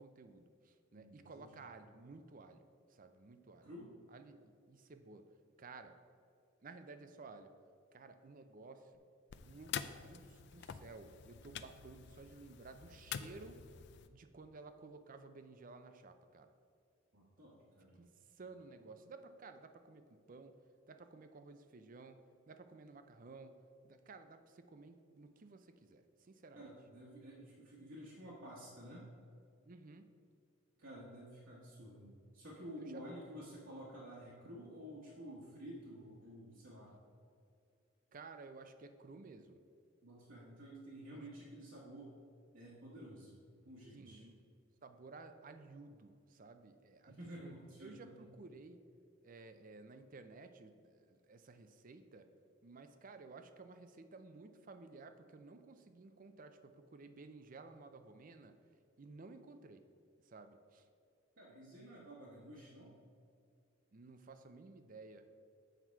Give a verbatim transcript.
conteúdo, né? E coloca alho, muito alho, sabe? Muito alho. Alho e cebola. Cara, na realidade é só alho. Cara, o negócio, meu Deus do céu, eu tô babando só de lembrar do cheiro de quando ela colocava a berinjela na chapa, cara. Fica insano o negócio. Dá pra, cara, dá pra comer com pão, dá pra comer com arroz e feijão, dá pra comer no macarrão, dá, cara, dá pra você comer no que você quiser, sinceramente. Cara, deve, é, vira tipo uma pasta, né? Uhum. Cara, deve ficar absurdo. Só que o já... óleo que você coloca lá é cru ou tipo frito, ou sei lá? Cara, eu acho que é cru mesmo. Então ele tem realmente aquele sabor é, poderoso, pungente. Sabor alhudo, sabe? É absurdo. Eu já procurei é, é, na internet essa receita, mas, cara, eu acho que é uma receita muito familiar, porque eu não consegui encontrar. Tipo, eu procurei berinjela no moda romena e não encontrei, sabe? Cara, isso aí não é baba ganoush, não? Não faço a mínima ideia.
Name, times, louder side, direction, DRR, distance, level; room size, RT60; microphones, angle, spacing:
voice 1, 0.0-3.7 4.1-5.3 5.6-6.0 6.6-7.5 7.9-9.0 9.3-13.6 14.1-16.5 17.9-26.7 29.6-30.1 32.8-33.1 38.1-39.6 41.1-41.2 43.9-44.4 44.8-48.8 49.2-52.3 52.6-58.5 59.0-59.8 60.2-60.9 63.9-65.3, right 3 dB, 40° right, 9 dB, 0.5 m, -55 dB
voice 2, 0.9-1.6 3.6-3.9 17.1-18.0 26.5-29.1 30.8-36.9 40.0-42.1 42.5-43.4 43.6-44.2 47.1-48.3 61.4-63.0, equal, 65° right, -7 dB, 1.4 m, -52 dB
sound 1, 9.3-14.1, left 8 dB, 55° left, 0.4 m, -47 dB
8.0 x 5.8 x 4.6 m, 2.3 s
head